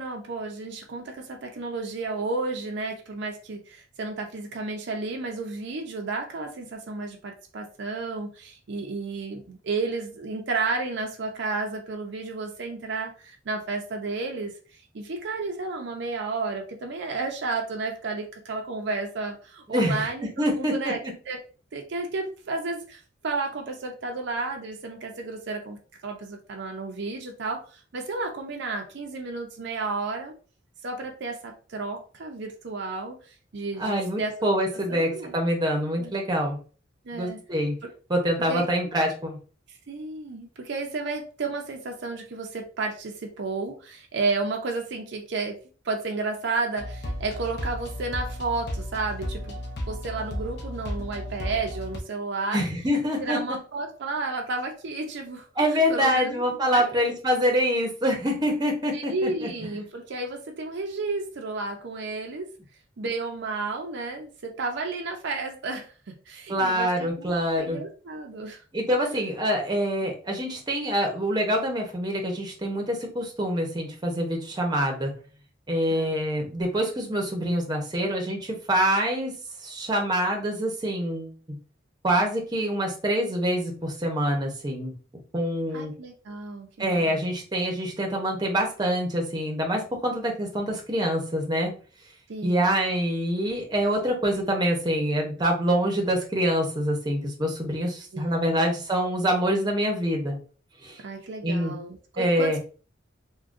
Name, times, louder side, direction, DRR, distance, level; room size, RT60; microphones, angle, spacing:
voice 1, 0.0-14.6 14.9-21.0 21.3-21.4 21.7-25.8 26.0-30.3 30.8-34.3 34.9-35.3 36.0-36.1 37.0-37.4 37.8-37.9 38.4-38.7 39.9-45.6 45.8-49.6 49.9-52.6 53.2-56.9 58.9-62.5 63.0-68.6 70.0-70.1 75.9-76.1 85.7-87.2 92.3-92.7 98.1-98.6 101.0-102.6, right 3 dB, 65° right, 2 dB, 0.5 m, -32 dB
voice 2, 19.7-21.1 33.8-36.6 37.1-37.8 38.1-39.4 52.5-53.4 55.6-59.5 66.5-67.8 68.7-75.1 75.7-81.3 82.0-85.0 85.3-85.9 86.8-91.7 92.4-100.4 100.8-101.0 101.4-101.7 102.2-102.6, equal, 20° right, 1 dB, 0.7 m, -25 dB
sound 1, 46.8-52.0, left 1 dB, 60° left, 0.7 m, -34 dB
3.6 x 2.2 x 2.5 m, 0.37 s
head